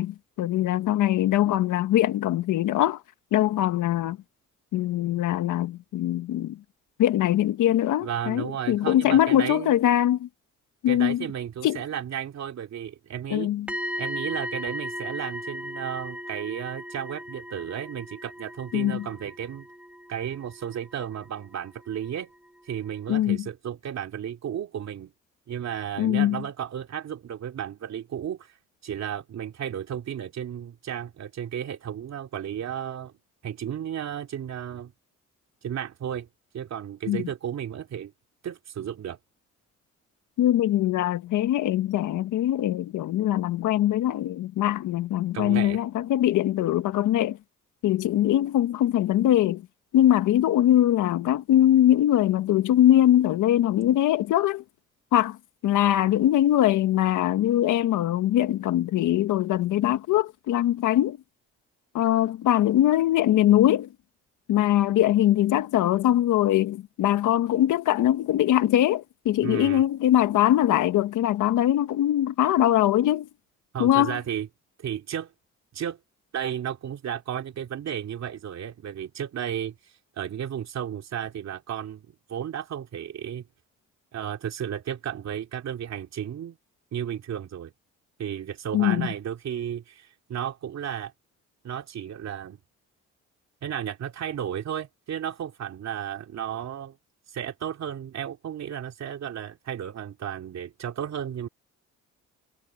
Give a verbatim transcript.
bởi vì là sau này đâu còn là huyện Cẩm Thủy nữa, đâu còn là là là huyện này huyện kia nữa. Vâng, đấy, đúng rồi. Thì không, cũng sẽ mất một đấy, chút thời gian. Cái ừ. đấy thì mình cũng Chị... sẽ làm nhanh thôi, bởi vì em nghĩ ừ. em nghĩ là cái đấy mình sẽ làm trên uh, cái uh, trang web điện tử ấy, mình chỉ cập nhật thông tin ừ. thôi. Còn về cái cái một số giấy tờ mà bằng bản vật lý ấy thì mình vẫn ừ. có thể sử dụng cái bản vật lý cũ của mình, nhưng mà ừ. nó vẫn có áp dụng được với bản vật lý cũ, chỉ là mình thay đổi thông tin ở trên trang ở trên cái hệ thống uh, quản lý uh, hành chính uh, trên uh, trên mạng thôi, chứ còn cái giấy tờ cũ mình vẫn có thể tiếp tục sử dụng được. Như mình là thế hệ trẻ, thế hệ kiểu như là làm quen với lại mạng này, làm quen với lại các thiết bị điện tử và công nghệ thì chị nghĩ không không thành vấn đề. Nhưng mà ví dụ như là các những người mà từ trung niên trở lên hoặc những thế hệ trước ấy, hoặc là những cái người mà như em ở huyện Cẩm Thủy rồi gần với Bá Thước, Lang Chánh, uh, toàn những cái huyện miền núi mà địa hình thì trắc trở, xong rồi bà con cũng tiếp cận nó cũng bị hạn chế, thì chị ừ. nghĩ cái, cái bài toán mà giải được cái bài toán đấy nó cũng khá là đau đầu ấy chứ. Không, đúng không? Thực ra thì thì trước trước đây nó cũng đã có những cái vấn đề như vậy rồi ấy, bởi vì trước đây ở những cái vùng sâu vùng xa thì bà con vốn đã không thể uh, thực sự là tiếp cận với các đơn vị hành chính như bình thường rồi, thì việc số hóa ừ. này đôi khi nó cũng là nó chỉ gọi là thế nào nhỉ, nó thay đổi thôi chứ nó không phải là nó sẽ tốt hơn. Em cũng không nghĩ là nó sẽ gọi là thay đổi hoàn toàn để cho tốt hơn, nhưng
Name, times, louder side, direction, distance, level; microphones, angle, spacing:
voice 1, 0.0-3.0 3.3-4.2 4.7-6.6 7.0-10.3 10.8-11.3 11.6-11.8 13.3-13.7 18.7-19.1 23.1-23.5 26.0-26.4 37.1-37.2 40.4-47.4 47.8-49.6 49.9-54.6 55.1-55.4 55.6-61.2 61.9-63.9 64.5-73.3 73.8-74.2 88.7-89.1, left 12 dB, 80° left, 1.3 m, -22 dB
voice 2, 8.0-9.8 10.9-13.5 14.0-19.7 20.1-22.3 22.6-25.1 25.5-28.5 28.8-33.1 33.4-34.9 35.6-36.3 36.5-38.1 38.4-39.2 45.3-45.8 69.4-69.8 73.7-74.5 74.8-75.3 75.7-76.0 76.3-79.8 80.2-83.5 84.1-86.6 86.9-87.7 88.2-91.1 91.6-92.6 93.6-97.0 97.3-101.5, right 9 dB, 60° right, 2.8 m, -33 dB
sound 1, 13.7-21.6 21.8-22.1, equal, 5° right, 1.7 m, -37 dB
cardioid pair, 90°, 30 cm